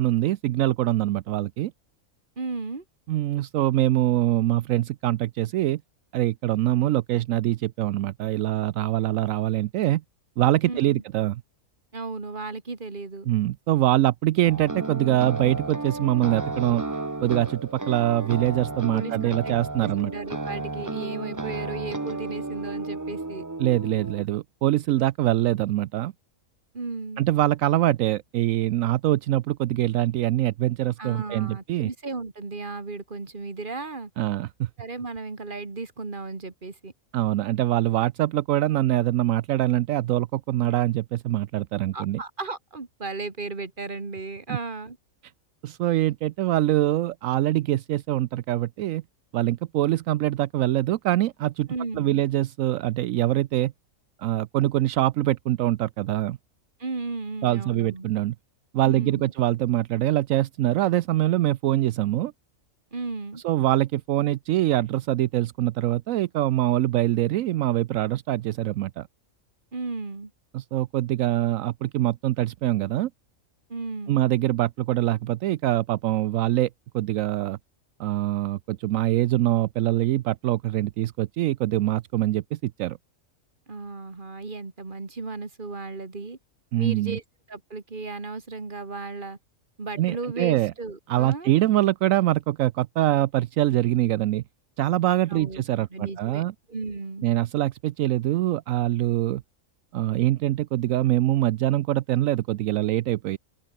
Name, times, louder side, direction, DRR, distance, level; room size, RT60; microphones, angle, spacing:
voice 1, 0.0-1.7 3.1-5.8 6.1-10.0 10.4-11.4 13.3-16.8 17.2-20.1 23.6-26.1 27.2-31.9 34.2-34.7 37.1-42.2 44.5-44.6 45.6-49.0 49.3-51.7 52.0-53.7 54.2-56.4 57.4-58.3 58.7-62.3 63.4-69.1 70.5-73.1 74.1-76.7 76.9-77.6 78.0-83.0 86.7-87.2 90.0-90.7 91.1-94.4 94.8-96.5 97.2-99.4 99.9-103.4, right 14 dB, 80° right, 1.0 m, -24 dB
voice 2, 2.4-2.8 10.7-11.0 11.9-13.3 18.9-23.5 26.7-27.3 31.0-34.1 34.8-36.9 41.9-45.0 51.7-52.2 56.8-58.1 58.8-59.3 62.9-63.4 69.7-70.3 73.7-74.2 83.7-86.4 86.8-87.2 87.5-89.4 89.8-91.5 95.3-97.3, right 3 dB, 40° right, 2.4 m, -35 dB
sound 1, 14.4-24.2, right 3 dB, 15° right, 0.8 m, -33 dB
open air
omnidirectional pair, 1.4 m